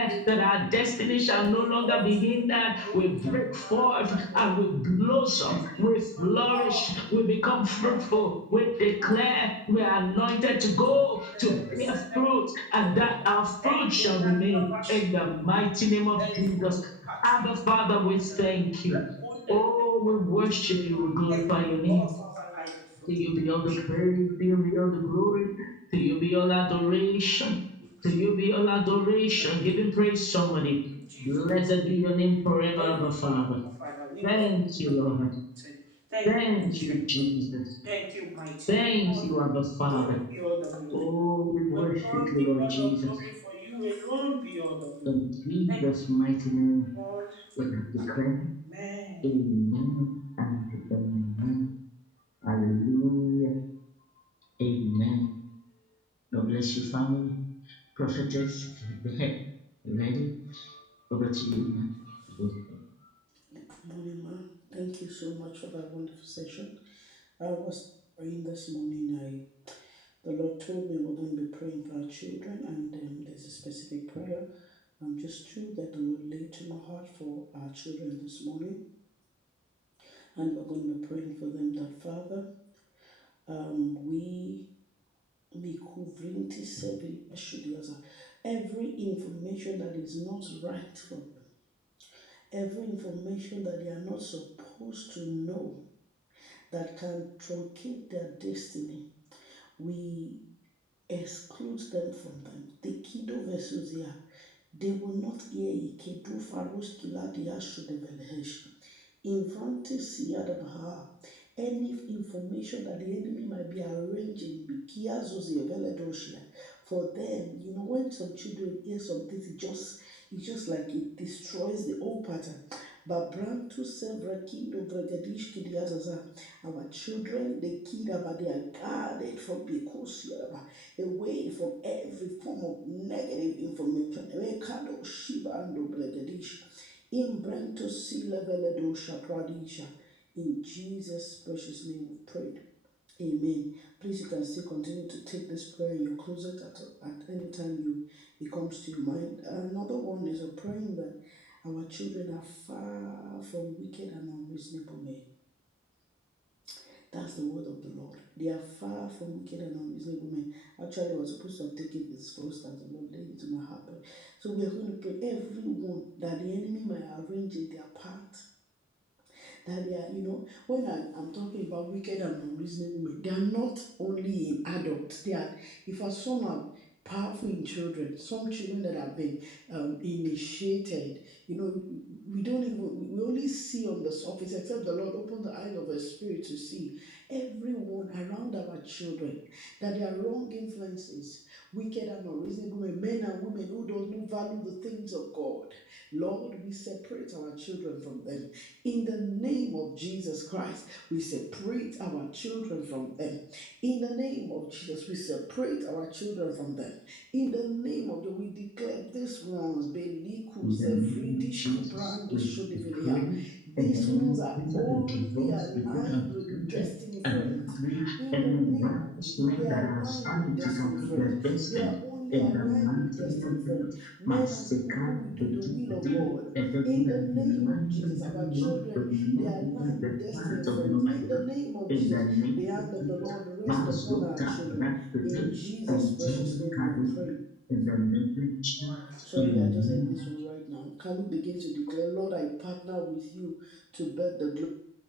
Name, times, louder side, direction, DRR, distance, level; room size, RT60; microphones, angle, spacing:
voice 1, 0.0-12.4 12.7-14.6 14.9-16.7 17.2-19.0 19.5-22.1 23.1-27.5 28.0-30.8 31.2-33.6 34.2-35.3 36.2-37.6 38.7-40.0 40.9-42.0 42.3-43.0 45.1-46.9 47.6-48.4 49.2-51.7 52.4-53.5 54.6-55.4 56.3-57.3 58.0-59.3 59.8-60.8 61.1-62.6 210.6-212.4 213.0-213.3 213.8-216.2 216.5-216.8 217.2-221.9 222.3-223.7 224.3-224.4 224.7-225.1 225.4-225.5 226.0-226.3 226.5-231.2 231.9-232.5 233.7-234.5 234.8-235.5 235.9-237.1 237.7-238.9 239.4-240.2, left 1 dB, 40° left, 0 dB, 0.7 m, -27 dB
voice 2, 1.3-2.0 2.8-3.0 3.2-3.4 3.6-4.5 5.5-5.8 6.2-6.8 7.8-8.2 8.5-8.6 9.0-9.1 10.6-10.7 11.3-11.6 12.1-12.2 12.9-13.1 13.6-15.0 16.2-16.7 17.1-17.2 18.3-18.4 18.9-19.6 21.3-21.4 21.9-23.1 23.7-23.8 28.0-28.1 29.4-29.5 30.4-30.5 31.1-31.3 32.8-32.9 33.2-33.3 33.8-34.5 34.8-34.9 35.6-35.7 36.1-36.3 36.6-36.7 37.2-37.3 37.8-38.7 39.1-39.2 39.9-41.0 41.7-45.1 45.7-45.8 46.9-47.5 48.0-48.1 48.7-49.3 238.8-239.4, right 1 dB, 60° right, -2 dB, 0.9 m, -36 dB
voice 3, 63.5-67.8 68.2-78.8 80.0-82.4 83.0-83.2 83.5-84.6 85.5-91.4 92.1-95.8 96.3-99.0 99.4-100.4 101.1-142.5 143.2-155.2 156.8-168.4 169.3-173.7 174.0-226.5 226.8-234.8 235.2-237.4 239.2-244.7, right 2 dB, 30° right, -3 dB, 0.4 m, -36 dB
3.4 x 2.5 x 3.4 m, 0.70 s
head